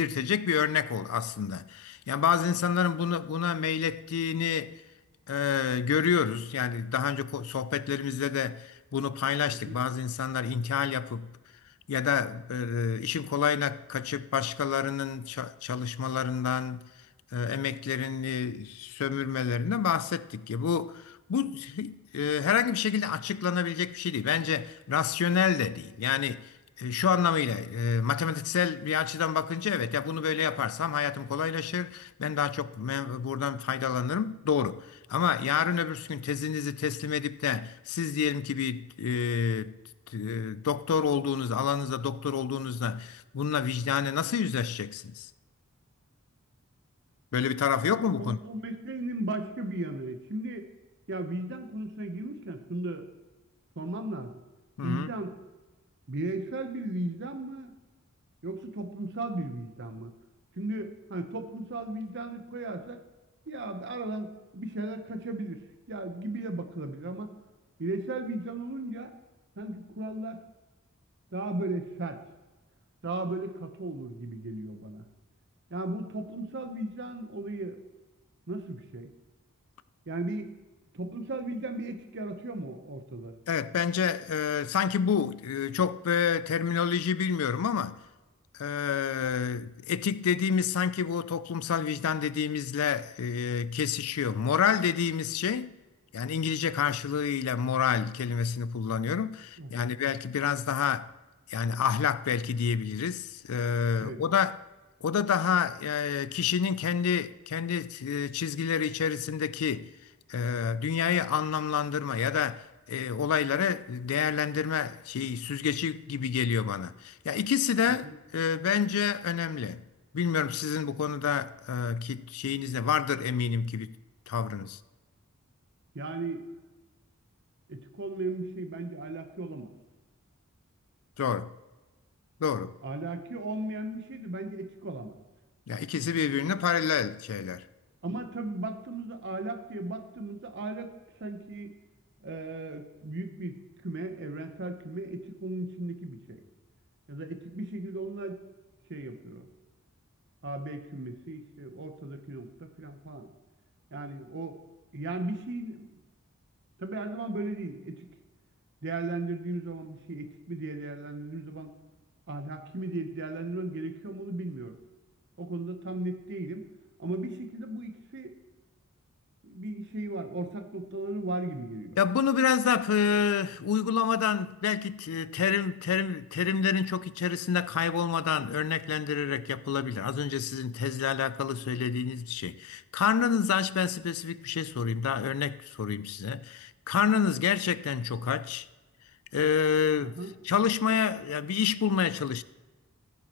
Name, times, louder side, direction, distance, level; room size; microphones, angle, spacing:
voice 1, 0.0-4.7 5.3-11.3 11.9-16.9 17.3-26.5 26.8-39.8 40.1-45.3 47.3-48.4 54.8-55.1 83.5-88.0 88.5-95.7 96.1-101.1 101.5-104.6 105.0-109.9 110.3-119.8 120.1-123.9 124.3-124.8 131.2-131.5 132.4-132.7 135.7-137.6 172.0-188.6 189.3-190.1 190.4-192.4, left 7 dB, 90° left, 0.4 m, -28 dB
voice 2, 48.2-50.7 51.1-53.1 53.8-54.4 54.8-55.4 56.1-57.8 58.4-60.1 60.5-63.0 63.5-65.6 65.9-67.3 67.8-69.1 69.6-70.4 71.3-72.2 73.0-75.0 75.7-77.8 78.5-79.1 80.1-80.5 80.9-83.4 99.6-99.9 101.7-101.8 104.0-104.2 117.9-118.1 125.9-126.5 127.7-129.7 132.8-135.1 138.0-140.9 141.2-141.7 142.2-146.4 147.1-148.4 148.9-149.5 150.4-153.3 153.9-154.6 154.9-155.9 156.8-158.1 158.8-161.7 162.3-164.8 165.4-166.6 167.0-168.3 169.4-172.0 190.0-190.3, right 2 dB, 55° right, 1.0 m, -36 dB
15.0 x 9.6 x 3.1 m
head